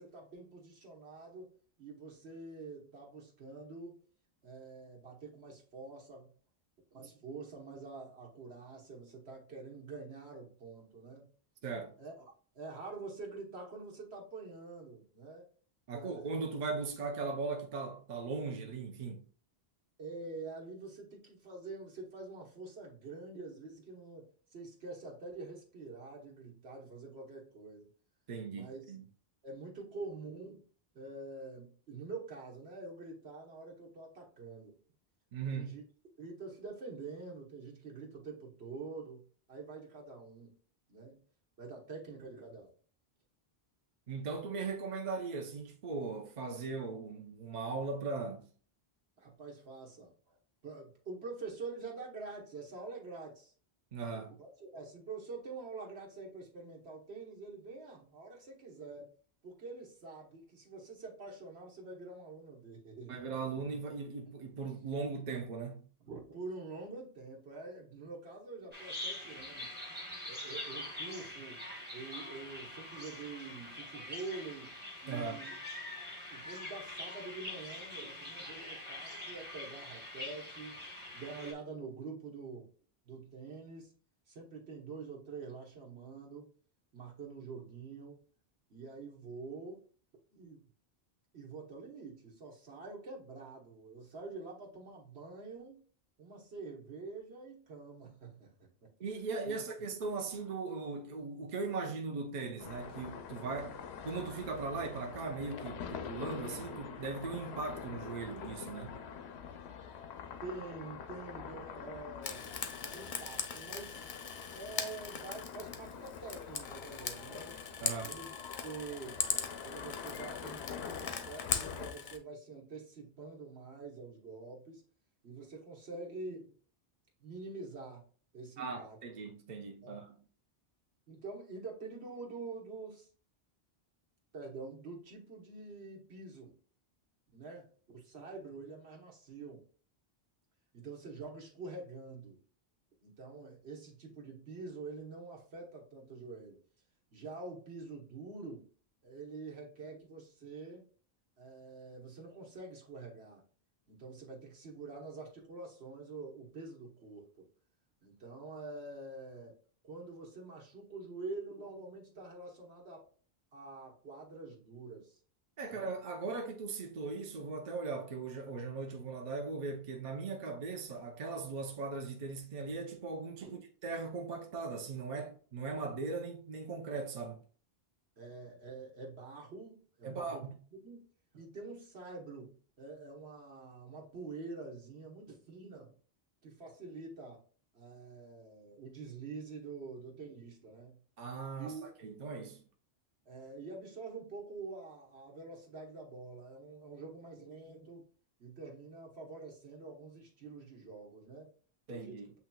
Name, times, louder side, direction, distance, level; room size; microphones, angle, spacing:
voice 1, 0.0-1.5 1.8-4.0 4.4-6.3 6.9-11.3 11.6-12.2 12.5-15.5 15.9-16.3 20.0-27.9 28.5-28.8 29.4-30.6 30.9-34.8 35.5-35.8 36.2-40.5 40.9-41.2 41.6-42.7 49.2-50.4 50.6-53.5 54.1-59.1 59.4-63.2 66.0-69.7 70.2-71.6 71.9-74.7 75.0-75.6 76.3-80.8 81.1-82.7 83.0-83.9 84.3-86.5 86.9-88.2 88.7-89.8 90.3-90.7 91.3-95.8 96.2-98.5 98.8-98.9 99.5-99.6 110.4-112.5 112.8-114.1 114.5-117.6 118.0-118.4 118.6-119.2 119.6-124.8 125.2-126.5 127.2-128.0 128.3-129.0 129.8-130.0 131.1-133.1 134.3-136.5 137.3-139.6 140.7-142.4 143.0-146.6 147.1-148.7 149.0-150.9 151.4-153.4 153.9-157.5 158.0-159.6 159.8-163.1 163.5-165.2 165.6-165.9 178.2-181.1 181.3-186.0 186.4-187.4 187.7-191.0 191.6-191.9 193.2-198.0 198.4-201.5 201.9-202.3, right 3 dB, 85° right, 1.5 m, -46 dB
voice 2, 11.6-11.9 15.9-19.3 28.3-29.0 35.3-35.7 44.1-48.5 53.9-54.4 63.1-65.8 75.1-75.4 99.0-103.8 104.0-109.0 117.8-118.2 128.6-130.2 165.6-177.4 180.0-180.5 191.2-192.6 201.9-202.3, right 4 dB, 50° right, 0.7 m, -39 dB
Bird vocalization bird call bird song, 68.7-81.5, left 1 dB, 10° right, 1.0 m, -44 dB
sound 1, 102.6-121.9, left 7 dB, 85° left, 0.9 m, -46 dB
Frying (food), 112.2-122.2, left 6 dB, 55° left, 0.7 m, -40 dB
7.9 x 2.9 x 2.2 m
omnidirectional pair, 1.1 m